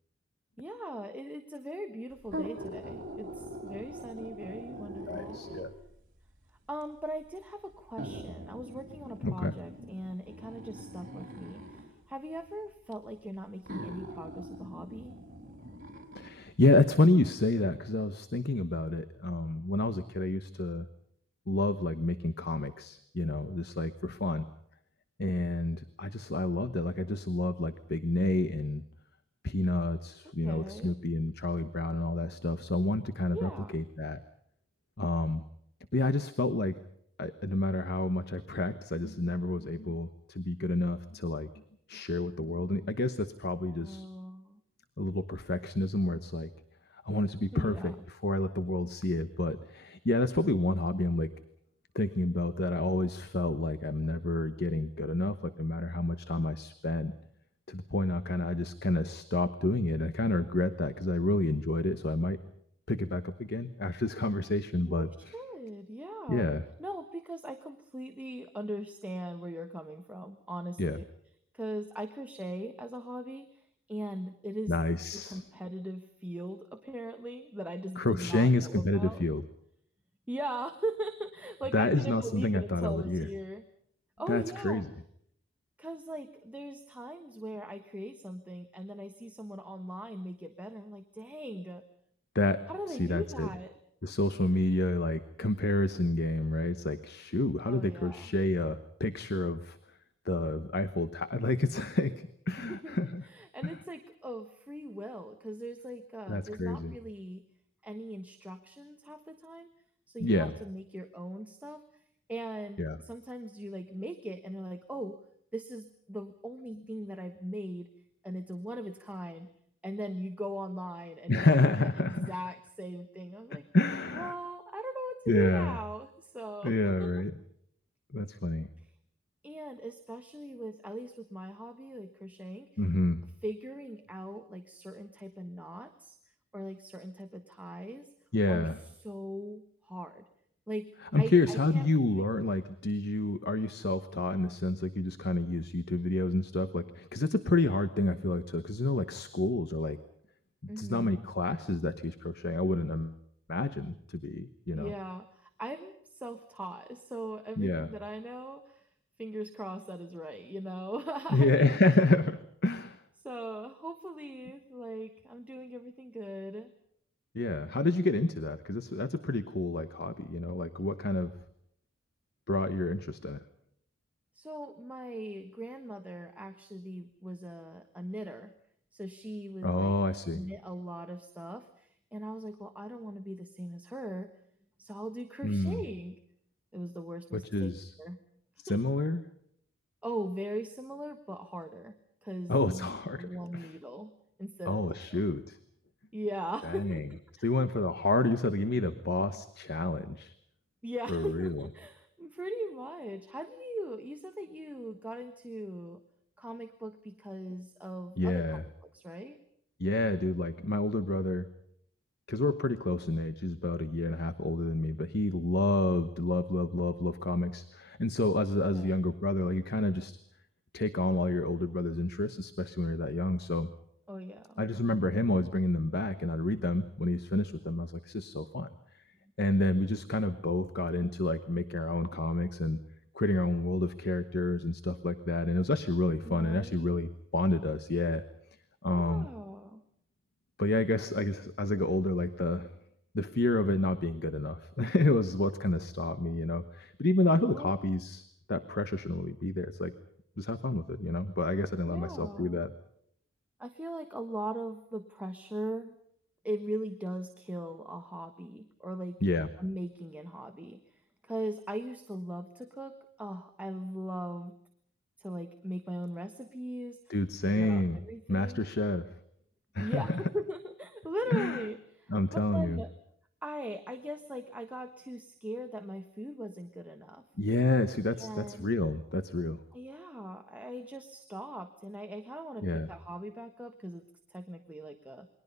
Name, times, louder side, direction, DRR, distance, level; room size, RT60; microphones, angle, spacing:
voice 1, 0.6-5.4 6.7-15.2 30.4-30.9 33.3-33.7 43.8-44.6 47.5-47.9 64.6-66.5 66.8-71.0 71.5-74.7 75.1-79.2 80.3-83.6 84.2-84.8 85.8-91.8 92.7-93.7 97.6-98.3 102.6-102.9 103.2-107.4 107.8-109.7 110.1-112.0 112.3-115.2 115.5-117.9 118.2-119.5 119.8-123.6 124.1-127.2 129.4-132.8 133.4-136.2 136.5-138.1 138.5-138.7 139.0-140.2 140.7-140.9 141.2-141.9 142.1-142.2 150.7-151.2 154.7-158.9 159.2-161.9 163.2-166.7 174.3-178.5 178.9-179.9 180.3-184.3 184.8-186.2 186.7-187.7 188.0-188.2 188.7-188.8 190.0-191.9 192.2-194.1 194.4-195.2 196.1-197.0 197.4-197.5 200.8-206.0 206.4-208.7 208.9-209.4 218.7-218.9 224.1-224.6 236.2-237.1 238.9-239.8 247.2-247.7 251.9-252.6 253.6-256.0 256.4-259.2 259.6-264.5 265.2-267.1 267.4-268.7 269.8-272.9 273.4-277.2 278.2-278.7 279.7-285.3, right 1 dB, 5° right, 5 dB, 1.3 m, -40 dB
sound 1, 2.2-5.9 6.8-6.9 8.0-11.9 12.9-13.0 13.7-16.3 16.8-16.9, right 1 dB, 40° right, 4.4 m, -43 dB
voice 2, 5.1-5.7 9.2-9.5 16.1-20.9 21.5-24.5 25.2-28.8 29.4-34.2 35.0-35.4 35.9-36.7 37.2-41.5 41.9-44.0 45.0-46.5 47.0-51.3 51.9-57.1 57.7-62.4 62.9-65.1 66.3-66.6 70.8-71.0 74.7-75.4 78.0-79.4 81.7-83.3 84.3-84.9 92.3-92.6 92.9-93.5 94.0-99.8 100.2-102.1 102.5-103.2 103.6-103.8 106.3-107.0 110.2-110.5 112.8-113.0 121.3-122.3 123.7-124.3 125.3-125.8 126.6-127.3 128.1-128.7 132.8-133.2 138.3-138.8 141.1-150.0 150.6-153.2 153.5-154.9 157.6-157.9 161.3-163.0 167.3-171.3 172.5-173.4 179.6-180.4 185.4-185.8 187.3-187.9 188.6-189.2 192.5-193.3 193.5-193.7 194.7-195.6 196.6-197.1 197.4-200.3 201.1-201.6 208.2-208.6 209.8-211.5 212.3-220.2 220.7-223.7 224.6-228.7 229.4-232.8 233.1-238.2 238.8-239.3 240.6-242.7 243.1-249.9 250.4-252.7 259.2-259.5 267.1-268.0 268.3-269.1 269.7-270.2 271.3-271.6 272.1-272.8 277.4-279.6 282.6-282.9, left 2 dB, 50° left, 12 dB, 1.1 m, -29 dB
28.5 x 22.5 x 5.5 m, 0.68 s
head